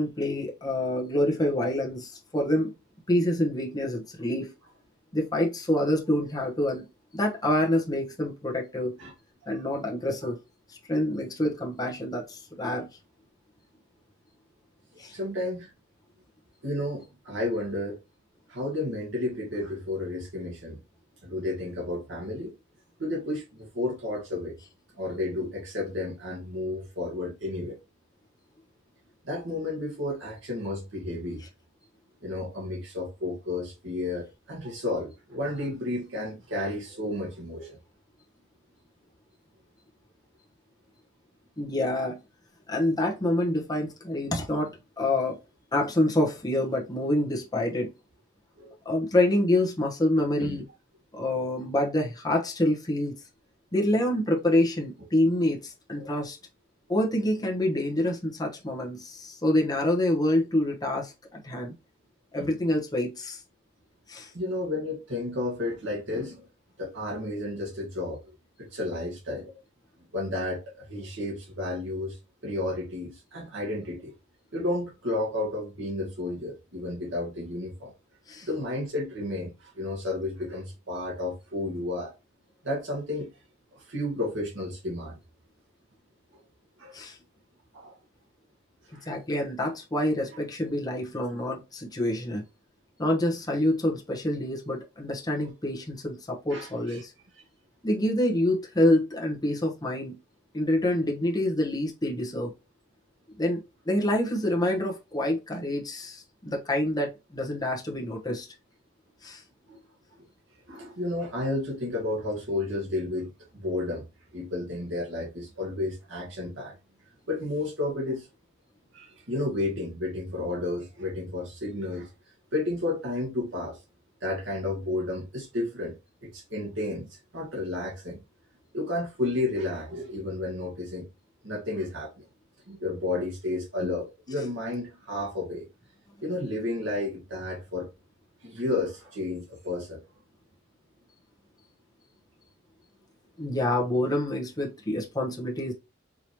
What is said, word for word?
play uh, glorify violence. For them, peace isn't weakness, it's relief. They fight so others don't have to, and that awareness makes them protective and not aggressive. Strength mixed with compassion, that's rare. Sometimes, you know, I wonder how they mentally prepare before a rescue mission. Do they think about family? Do they push before thoughts away? Or they do accept them and move forward anyway? That moment before action must be heavy. You know, a mix of focus, fear, and resolve. One deep breath can carry so much emotion. Yeah, and that moment defines courage, not uh, absence of fear, but moving despite it. Um, training gives muscle memory, um, but the heart still feels. They rely on preparation, teammates, and trust. Overthinking can be dangerous in such moments, so they narrow their world to the task at hand. Everything else waits. You know, when you think of it like this, the army isn't just a job, it's a lifestyle. One that reshapes values, priorities, and identity. You don't clock out of being a soldier even without the uniform. The mindset remains, you know, service becomes part of who you are. That's something few professionals demand. Exactly, and that's why respect should be lifelong, not situational. Not just salutes on special days, but understanding patience and supports always. They give their youth health and peace of mind. In return, dignity is the least they deserve. Then their life is a reminder of quiet courage, the kind that doesn't ask to be noticed. You know, I also think about how soldiers deal with boredom. People think their life is always action packed, but most of it is, you know, waiting, waiting for orders, waiting for signals, waiting for time to pass. That kind of boredom is different. It's intense, not relaxing. You can't fully relax even when noticing nothing is happening. Your body stays alert, your mind half awake. You know, living like that for years change a person. Yeah, boredom mixed with responsibilities.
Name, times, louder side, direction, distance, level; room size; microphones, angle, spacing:
voice 1, 0.0-2.7 3.1-4.5 5.1-6.8 7.1-9.0 9.5-10.4 10.7-12.9 15.0-15.2 41.6-42.2 42.7-44.7 45.0-45.4 45.7-47.9 48.8-50.6 51.1-53.1 53.7-56.4 56.9-61.7 62.3-63.4 64.1-64.3 78.3-78.5 86.9-87.2 89.0-92.4 93.0-97.1 97.8-100.2 100.5-102.5 103.4-103.6 103.9-108.5 109.2-109.4 143.4-145.7, left 1 dB, 20° left, 0.9 m, -27 dB
voice 2, 15.1-15.7 16.6-18.0 18.5-20.8 21.2-22.6 23.0-24.6 25.0-27.8 29.2-31.4 32.2-37.8 48.6-48.7 50.4-50.6 56.0-56.1 62.3-62.5 64.3-66.5 66.8-68.2 68.6-69.6 70.1-72.2 72.4-74.1 74.5-77.9 78.4-82.1 82.6-83.3 83.7-85.2 86.8-87.0 87.7-88.0 88.9-89.1 96.5-97.0 97.3-97.4 109.7-109.8 110.7-114.1 114.3-116.7 117.3-118.3 118.9-122.1 122.5-123.8 124.2-128.2 128.7-131.1 131.4-132.2 132.7-135.7 136.2-137.9 138.4-140.0, left 2 dB, 70° right, 1.3 m, -32 dB
4.9 x 2.9 x 3.0 m
head